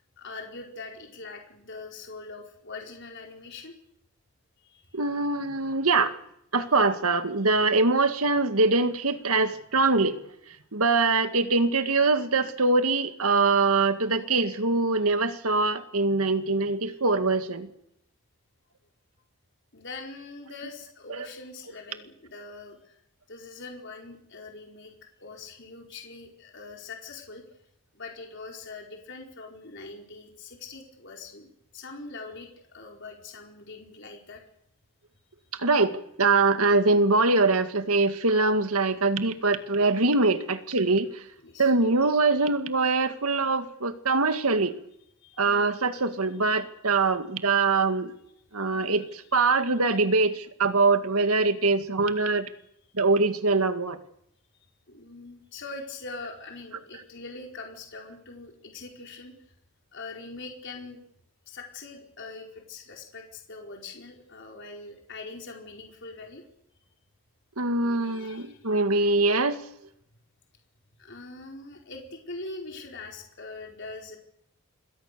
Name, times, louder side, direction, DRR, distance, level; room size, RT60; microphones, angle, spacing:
voice 1, 0.2-3.7 4.6-5.0 19.7-23.0 23.3-27.4 27.9-34.4 41.4-41.7 45.2-45.4 45.9-46.0 46.4-46.6 48.6-48.9 54.9-59.3 59.9-61.0 61.5-66.4 68.0-68.7 71.0-74.2, left 3 dB, 55° left, 1 dB, 4.6 m, -42 dB
voice 2, 4.9-6.2 6.5-10.2 10.7-17.7 21.1-21.2 35.6-41.2 41.6-44.8 45.4-48.1 48.5-52.5 52.9-54.0 67.6-69.6, right 3 dB, 80° right, 9 dB, 2.0 m, -23 dB
27.0 x 21.5 x 6.8 m, 0.74 s
head